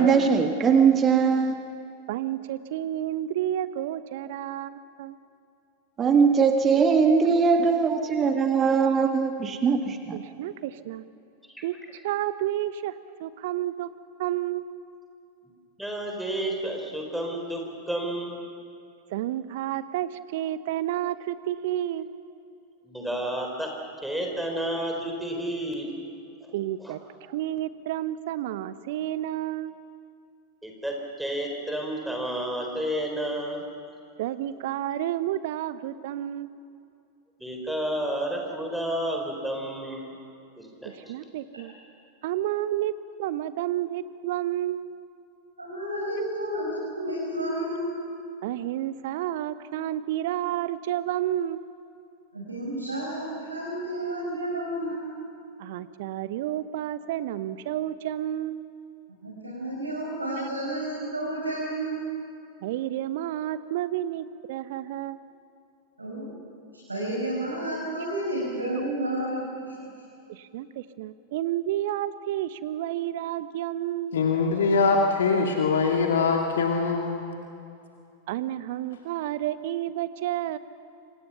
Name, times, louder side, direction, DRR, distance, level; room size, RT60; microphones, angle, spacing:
voice 1, 0.0-1.5 6.0-10.2, right 5 dB, 25° right, 5 dB, 1.7 m, -21 dB
voice 2, 2.1-5.2 7.3-7.4 10.1-11.0 11.6-11.7 12.0-12.9 13.2-13.9 14.2-14.7 19.1-22.1 26.5-29.8 34.2-36.5 40.8-41.7 42.2-42.9 43.2-44.9 48.4-51.6 55.6-58.6 62.6-65.2 70.3-74.2 78.3-80.6, right 13 dB, 50° right, 15 dB, 1.0 m, -30 dB
voice 3, 15.8-18.4 22.8-23.7 24.0-25.9 26.4-26.5 26.8-26.9 30.6-33.7 37.4-40.1 40.6-41.1, right 1 dB, 5° right, 1 dB, 4.3 m, -31 dB
voice 4, 45.6-47.8 52.3-55.1 59.2-62.0 66.0-66.3 66.9-69.7, right 1 dB, 80° right, -3 dB, 5.0 m, -31 dB
voice 5, 74.1-77.3, left 4 dB, 65° left, 2 dB, 2.0 m, -23 dB
28.0 x 25.5 x 5.8 m, 2.5 s
figure-of-eight pair, 90°, 0 cm